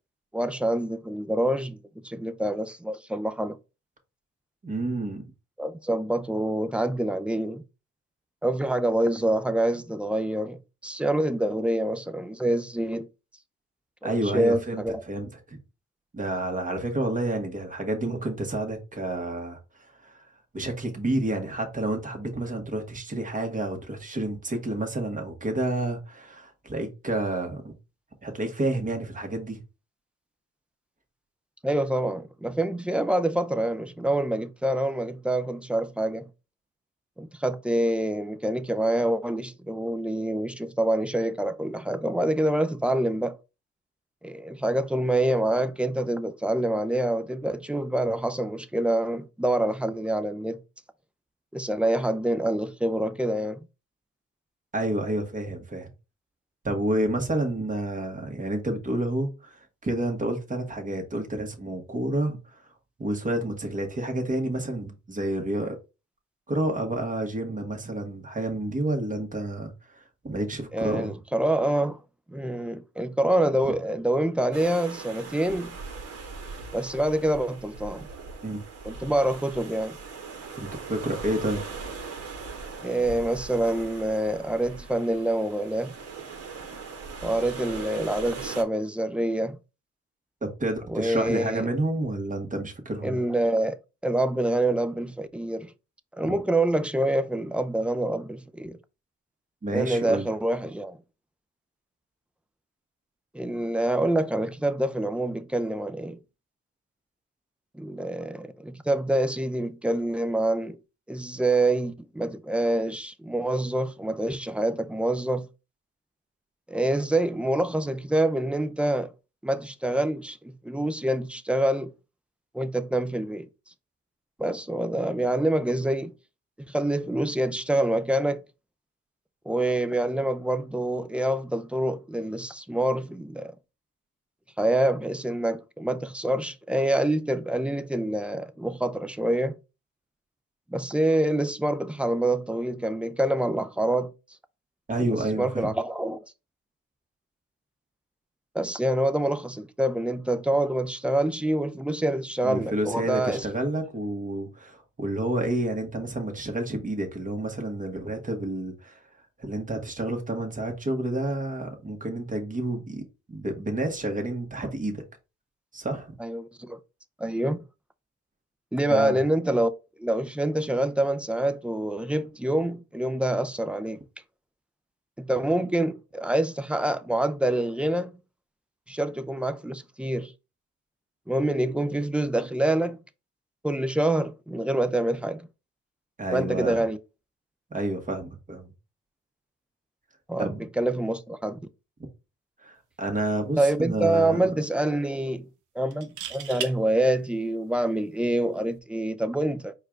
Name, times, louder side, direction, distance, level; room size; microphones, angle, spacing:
voice 1, 0.3-1.8 2.0-3.6 5.6-7.6 8.4-13.1 14.0-15.0 31.6-36.3 37.2-43.4 44.2-50.6 51.5-53.6 70.7-72.0 72.3-75.8 76.7-78.1 78.8-80.0 82.8-85.9 87.2-89.6 90.9-91.7 93.0-93.8 94.0-95.7 96.2-98.8 99.7-101.0 103.3-106.2 107.8-110.8 111.1-115.5 116.7-119.1 119.4-121.9 122.5-123.5 124.4-126.1 126.7-128.4 129.5-133.5 134.6-139.5 140.7-144.1 145.0-146.2 148.5-153.5 166.2-166.8 167.2-167.6 168.7-169.7 170.0-174.0 175.2-178.1 178.9-180.3 181.3-183.0 183.6-185.5 186.3-187.0 190.3-191.6 193.6-195.4 195.8-199.7, right 1 dB, 5° right, 0.4 m, -26 dB
voice 2, 4.6-5.2 14.0-15.6 16.1-19.6 20.0-20.2 20.5-27.7 28.2-29.6 54.7-55.9 56.6-62.4 63.0-65.8 66.5-71.1 78.4-78.6 80.5-81.6 90.4-93.2 96.2-96.3 99.6-100.2 144.9-145.7 152.4-159.0 159.4-165.0 165.7-166.2 168.9-169.2 186.2-186.8 187.7-188.7 190.4-190.6 192.6-194.5, right 1 dB, 25° right, 1.4 m, -29 dB
sound 1, 74.5-88.6, right 4 dB, 55° right, 1.2 m, -40 dB
sound 2, 193.1-193.3 193.6-193.7 195.9-196.7 198.6-198.8, right 10 dB, 75° right, 0.7 m, -35 dB
4.6 x 2.5 x 4.5 m
cardioid pair, 90°, 30 cm